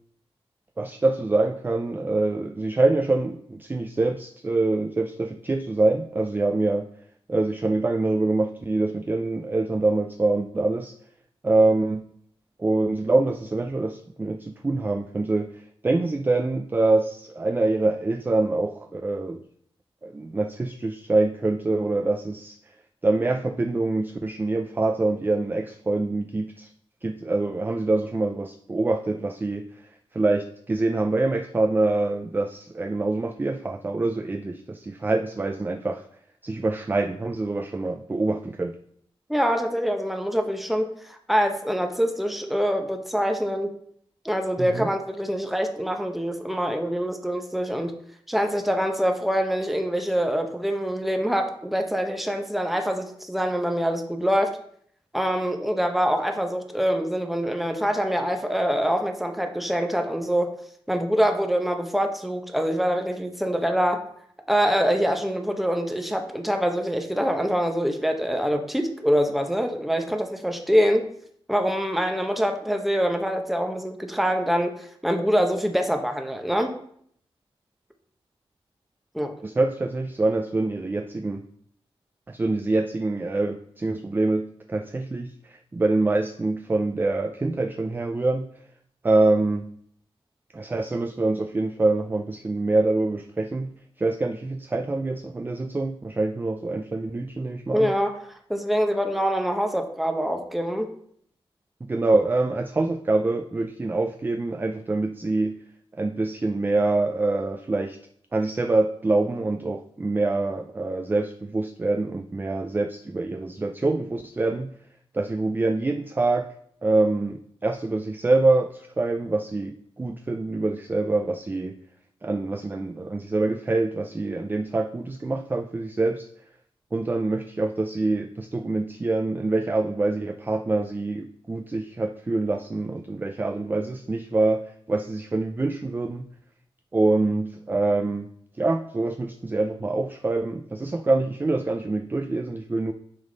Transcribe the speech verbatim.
Was ich dazu sagen kann, äh, Sie scheinen ja schon ziemlich selbst, äh, selbstreflektiert zu sein. Also Sie haben ja äh, sich schon Gedanken darüber gemacht, wie das mit Ihren Eltern damals war und alles. Ähm, und Sie glauben, dass es eventuell das mit zu tun haben könnte. Denken Sie denn, dass einer Ihrer Eltern auch äh, narzisstisch sein könnte oder dass es da mehr Verbindungen zwischen Ihrem Vater und Ihren Ex-Freunden gibt? Gibt, also haben Sie da so schon mal was beobachtet, was Sie vielleicht gesehen haben bei Ihrem Ex-Partner, dass er genauso macht wie Ihr Vater oder so ähnlich, dass die Verhaltensweisen einfach sich überschneiden? Haben Sie sowas schon mal beobachten können? Ja, tatsächlich, also meine Mutter würde ich schon als äh, narzisstisch äh, bezeichnen. Also der kann Mhm. man es wirklich nicht recht machen, die ist immer irgendwie missgünstig und scheint sich daran zu erfreuen, wenn ich irgendwelche äh, Probleme im Leben habe. Gleichzeitig scheint sie dann eifersüchtig zu sein, wenn bei mir alles gut läuft. Ähm, und da war auch Eifersucht äh, im Sinne von, wenn mein Vater mir Eif äh, Aufmerksamkeit geschenkt hat und so. Mein Bruder wurde immer bevorzugt. Also ich war da wirklich wie Cinderella, äh, äh, hier Aschenputtel, und ich habe teilweise wirklich echt gedacht am Anfang, also ich werde äh, adoptiert oder sowas, ne? Weil ich konnte das nicht verstehen, warum meine Mutter per se, oder mein Vater hat es ja auch ein bisschen mitgetragen, dann mein Bruder so viel besser behandelt, ne? Ja. Das hört sich tatsächlich so an, als würden Ihre jetzigen, als würden diese jetzigen äh, Beziehungsprobleme tatsächlich wie bei den meisten von der Kindheit schon herrühren. Ähm, Das heißt, da müssen wir uns auf jeden Fall noch mal ein bisschen mehr darüber besprechen. Ich weiß gar nicht, wie viel Zeit haben wir jetzt noch in der Sitzung? Wahrscheinlich nur noch so ein, zwei Minütchen, nehme ich mal an. Ja, deswegen, sie wollten mir auch noch eine Hausaufgabe aufgeben. Genau, ähm, als Hausaufgabe würde ich Ihnen aufgeben, einfach damit Sie ein bisschen mehr äh, vielleicht an sich selber glauben und auch mehr äh, selbstbewusst werden und mehr selbst über Ihre Situation bewusst werden, dass Sie probieren, jeden Tag ähm, erst über sich selber zu schreiben, was Sie gut finden über sich selber, was Sie an, was Ihnen an, an sich selber gefällt, was Sie an dem Tag Gutes gemacht haben für sich selbst. Und dann möchte ich auch, dass Sie das dokumentieren, in welcher Art und Weise Ihr Partner Sie gut sich hat fühlen lassen und in welcher Art und Weise es nicht war, was Sie sich von ihm wünschen würden. Und ähm, ja, sowas müssten Sie einfach mal aufschreiben. Das ist auch gar nicht, ich will mir das gar nicht unbedingt durchlesen, ich will nur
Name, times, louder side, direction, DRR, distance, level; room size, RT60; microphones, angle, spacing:
voice 1, 0.8-6.9 7.3-11.0 11.4-12.1 12.6-19.4 20.0-22.6 23.0-26.7 27.0-29.7 30.1-36.0 36.4-38.7 44.6-44.9 79.4-81.4 82.3-88.5 89.0-89.7 90.5-93.7 94.0-97.9 101.8-105.6 105.9-108.0 108.3-114.7 115.1-116.5 116.8-121.8 122.2-126.3 126.9-136.3 136.9-138.3 138.6-142.9, right 2 dB, 20° right, 8 dB, 0.3 m, -25 dB
voice 2, 39.3-43.7 44.2-47.9 48.3-54.6 55.1-60.5 60.9-64.0 64.5-71.1 71.5-74.7 75.0-76.7 79.1-79.3 97.7-98.2 98.5-100.9, equal, ahead, 5 dB, 0.8 m, -25 dB
9.5 x 3.6 x 3.9 m, 0.66 s
wide cardioid pair, 125°, 10 cm